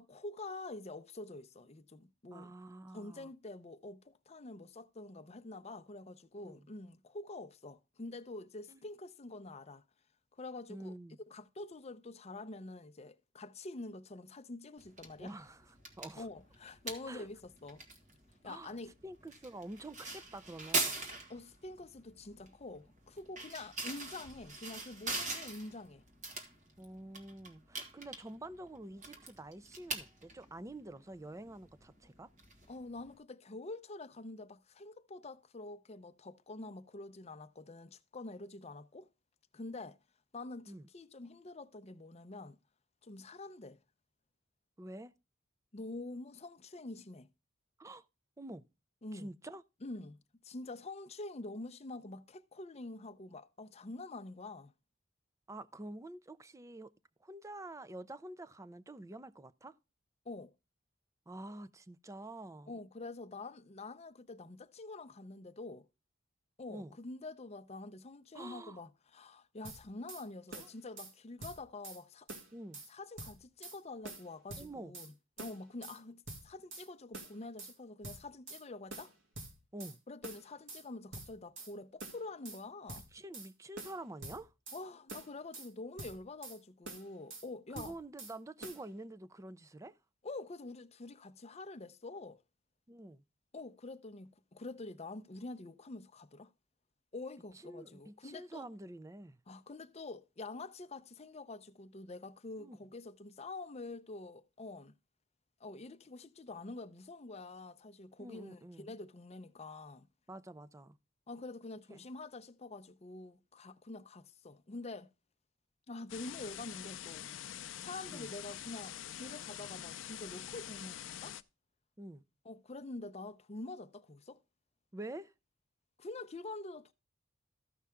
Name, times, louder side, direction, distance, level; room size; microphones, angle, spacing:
voice 1, 0.0-2.5 2.9-9.8 10.4-11.0 11.3-15.3 16.2-17.8 18.4-19.0 21.3-26.0 32.7-39.1 39.5-40.0 40.3-42.6 43.0-43.8 45.7-47.3 49.0-49.3 49.8-50.2 50.4-54.7 60.3-60.5 62.7-65.9 66.6-72.4 72.9-79.1 80.1-83.1 84.7-88.0 90.2-92.4 93.5-96.5 97.1-98.7 99.5-104.9 105.6-110.1 111.3-115.1 115.9-117.3 117.8-121.4 122.4-124.4 126.0-126.9, left 2 dB, 30° left, 0.6 m, -46 dB
voice 2, 2.3-3.3 6.4-6.7 8.7-8.8 10.7-11.2 15.2-16.3 17.0-17.3 18.4-18.7 19.0-21.0 26.8-32.3 40.7-40.9 44.8-45.1 47.8-48.1 48.4-48.6 49.1-49.6 55.5-56.9 57.2-59.7 61.3-62.7 66.7-66.9 68.3-68.8 70.5-70.7 72.5-72.8 74.6-75.0 79.7-80.0 83.1-84.5 87.7-89.9 92.9-93.2 97.5-99.4 102.6-102.8 108.2-108.9 110.3-111.0 111.9-112.0 118.1-118.3 122.0-122.2 124.9-125.3, right 1 dB, 15° right, 0.5 m, -48 dB
sound 1, 14.8-33.1, right 3 dB, 40° right, 1.8 m, -43 dB
sound 2, 69.6-70.2 70.5-71.1 71.4-72.0 72.3-72.9 73.2-73.8 74.0-75.1 75.4-76.0 76.3-76.9 77.1-77.7 78.0-78.6 78.9-80.0 80.2-80.8 81.1-81.7 82.0-82.6 82.9-83.5 83.8-84.8 85.1-85.7 86.0-86.6 86.8-87.5 87.7-88.3 88.6-88.8, right 2 dB, 75° right, 2.2 m, -47 dB
sound 3, 116.1-121.4, left 11 dB, 70° left, 0.5 m, -45 dB
14.0 x 5.6 x 3.5 m
head